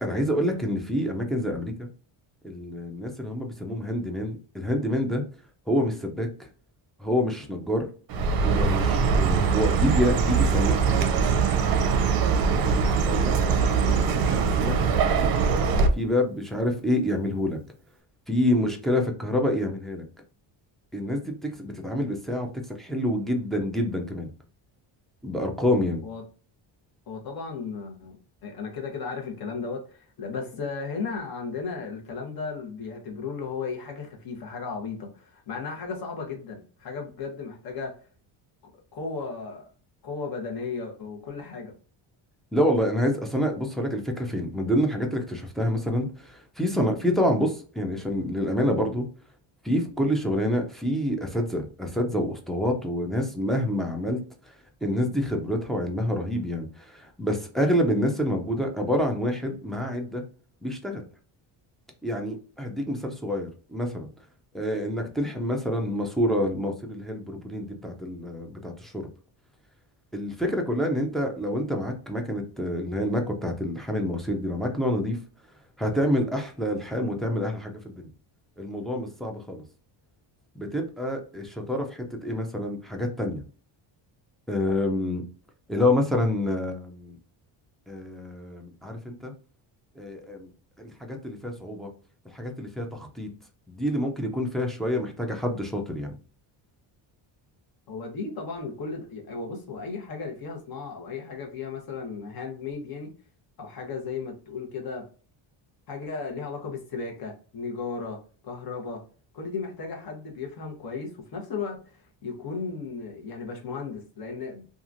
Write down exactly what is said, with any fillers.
انا عايز اقول لك ان في اماكن زي امريكا، الناس اللي هم بيسموهم هاند مان، الهاند مان ده هو مش سباك، هو مش نجار، هو مش هو بيجي بيجي سواق. في باب مش عارف ايه يعمله لك، في مشكله في الكهرباء يعملها لك. الناس دي بتكسب، بتتعامل بالساعه وبتكسب حلو جدا جدا كمان، بارقام يعني. هو هو طبعا آه، انا كده كده عارف الكلام دوت. لا بس آه، هنا عندنا الكلام ده بيعتبروه اللي هو ايه، حاجه خفيفه، حاجه عبيطه، مع انها حاجه صعبه جدا، حاجه بجد محتاجه قوه قوه بدنيه وكل حاجه. لا والله انا عايز اصل انا بص هقول لك الفكره فين. من ضمن الحاجات اللي اكتشفتها مثلا في صنع، في طبعا بص يعني عشان للامانه برضو، في في كل شغلانه في اساتذه اساتذه واسطوات وناس مهما عملت الناس دي خبرتها وعلمها رهيب يعني. بس اغلب الناس اللي موجوده عباره عن واحد معاه عده بيشتغل. يعني هديك مثال صغير مثلا، آه، انك تلحم مثلا ماسوره، المواسير اللي هي البروبولين دي بتاعت ال- بتاعت الشرب. الفكره كلها ان انت لو انت معاك مكنه، آه، اللي هي المكوه بتاعت الحامل المواسير دي، لو معاك نوع نظيف هتعمل احلى الحام وتعمل احلى حاجه في الدنيا. الموضوع مش صعب خالص. بتبقى الشطاره في حته ايه؟ مثلا حاجات تانية، آم، اللي هو مثلا، آم، آم، عارف انت، آه، الحاجات اللي فيها صعوبة، الحاجات اللي فيها تخطيط، دي اللي ممكن يكون فيها شوية محتاجة حد شاطر يعني. هو دي طبعا كل يعني، هو بص، هو اي حاجه فيها صناعه او اي حاجه فيها مثلا هاند ميد يعني، او حاجه زي ما تقول كده، حاجة ليها علاقة بالسباكة، نجارة، كهرباء، كل دي محتاجة حد بيفهم كويس، وفي نفس الوقت يكون يعني باشمهندس، لأن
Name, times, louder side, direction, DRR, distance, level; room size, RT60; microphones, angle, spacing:
voice 1, 0.0-1.9 2.4-5.2 5.7-6.5 7.0-7.9 8.2-10.8 11.2-11.6 12.5-15.4 16.0-17.6 18.3-20.0 20.9-24.3 25.2-26.0 42.5-49.1 49.6-54.5 54.8-60.2 60.6-61.0 62.0-64.1 64.5-69.1 70.1-75.2 75.8-78.1 78.6-79.6 80.6-83.4 84.5-85.2 85.7-87.2 87.9-89.3 90.0-90.5 90.8-91.9 92.3-93.3 93.7-96.1, left 1 dB, ahead, 2 dB, 0.3 m, -27 dB
Chirp tweet, 8.1-15.9, right 5 dB, 45° right, 0.6 m, -22 dB
voice 2, 27.1-37.9 38.9-39.7 40.0-41.7 97.9-103.1 103.6-105.0 105.9-108.2 108.4-109.0 109.3-114.7, left 4 dB, 45° left, 1 dB, 1.0 m, -35 dB
2.9 x 2.4 x 2.4 m, 0.40 s
cardioid pair, 130°, 49 cm